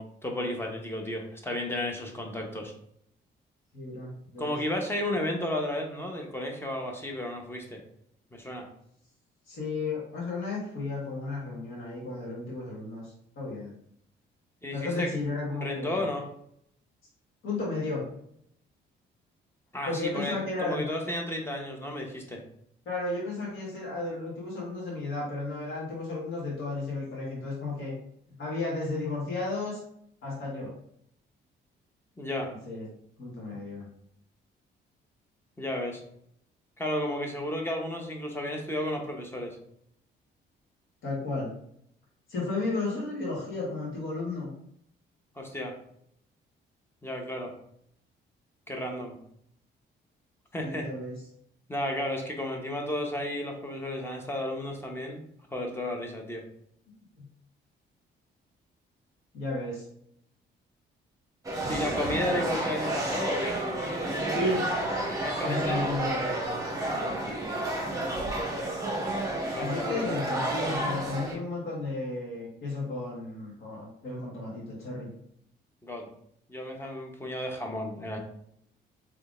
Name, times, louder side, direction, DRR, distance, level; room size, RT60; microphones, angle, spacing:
voice 1, 0.0-2.7 4.4-7.8 8.3-8.6 14.6-15.1 15.5-16.2 19.7-22.4 32.2-32.5 35.6-36.0 36.8-39.5 45.4-45.7 47.0-47.5 48.7-49.1 50.5-50.9 51.7-55.2 55.5-56.4 61.7-63.5 65.1-65.8 69.5-70.1 75.8-76.1 76.5-78.2, left 1 dB, 10° left, 1 dB, 0.9 m, -33 dB
voice 2, 3.7-4.6 9.5-13.7 14.7-16.0 17.4-18.0 19.9-20.9 22.8-27.9 28.4-29.8 30.2-30.7 32.5-32.9 33.2-33.9 41.0-41.5 42.3-44.5 50.6-51.2 57.2-57.3 59.3-59.9 64.3-64.7 65.4-66.3 69.6-75.1, left 2 dB, 80° left, -5 dB, 1.5 m, -33 dB
sound 1, 61.4-71.4, right 1 dB, 15° right, 1.0 m, -30 dB
3.8 x 3.3 x 2.5 m, 0.70 s
cardioid pair, 90°, 20 cm